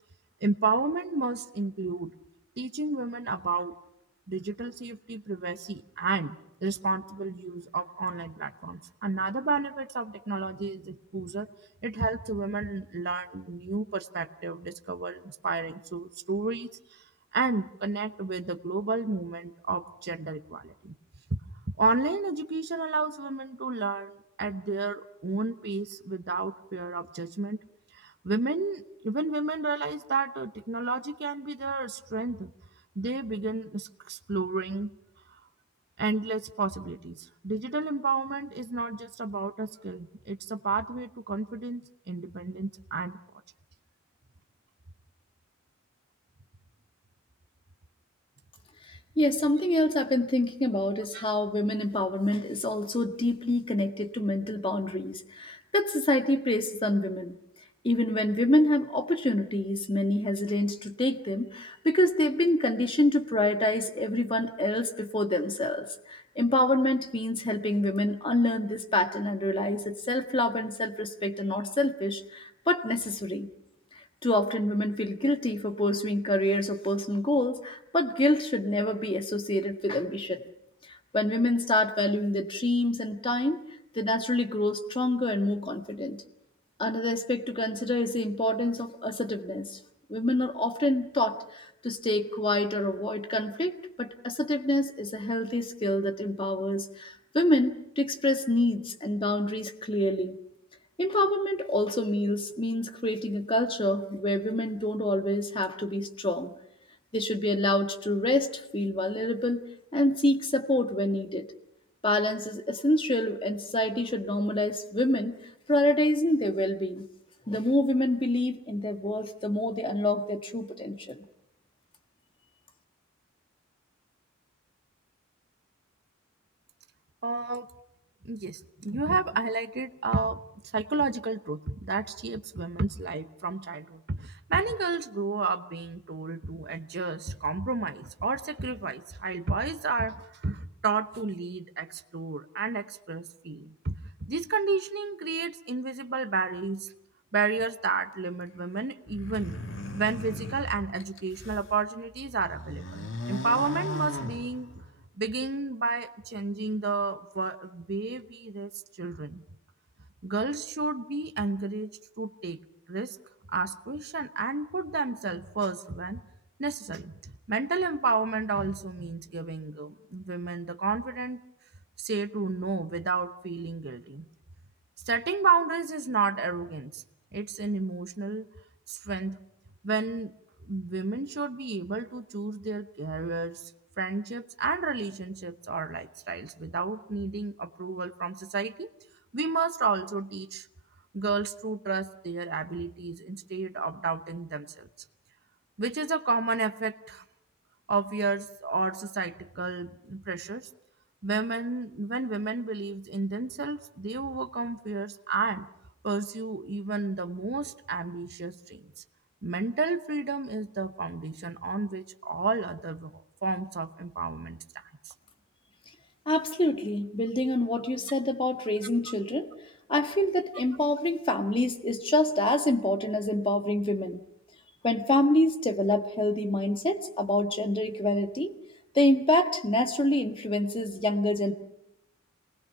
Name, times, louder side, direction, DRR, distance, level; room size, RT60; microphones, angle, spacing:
voice 1, 0.4-2.1 2.6-3.7 4.3-11.5 11.8-16.7 17.3-20.9 21.8-27.6 27.9-32.5 33.0-34.9 36.0-41.8 42.1-43.2 51.1-51.2 127.2-127.7 128.2-130.4 130.7-146.9 147.3-149.6 149.9-154.7 155.2-158.7 159.0-159.4 160.2-161.9 162.2-162.6 162.9-163.2 163.5-166.2 166.6-167.1 167.5-171.4 172.0-174.3 175.1-177.0 177.3-178.5 178.9-179.4 179.8-180.3 180.6-183.6 184.0-188.9 189.3-190.6 191.1-194.9 195.8-197.2 197.9-200.7 201.2-205.7 206.0-208.9 209.4-214.8 219.1-219.2, right 4 dB, 55° right, 9 dB, 1.0 m, -31 dB
voice 2, 48.9-57.3 57.8-73.5 73.9-80.4 81.1-83.6 83.9-86.2 86.8-89.8 90.1-100.4 101.0-106.5 107.1-109.6 109.9-111.5 112.0-115.3 115.7-117.0 117.5-121.2 216.3-219.5 219.9-224.2 224.8-228.5 228.9-231.5, left 1 dB, 25° left, 7 dB, 1.7 m, -27 dB
sound 1, 149.1-151.7 152.2-155.0, left 1 dB, 70° left, 2.4 m, -37 dB
27.5 x 20.0 x 5.7 m, 0.80 s
head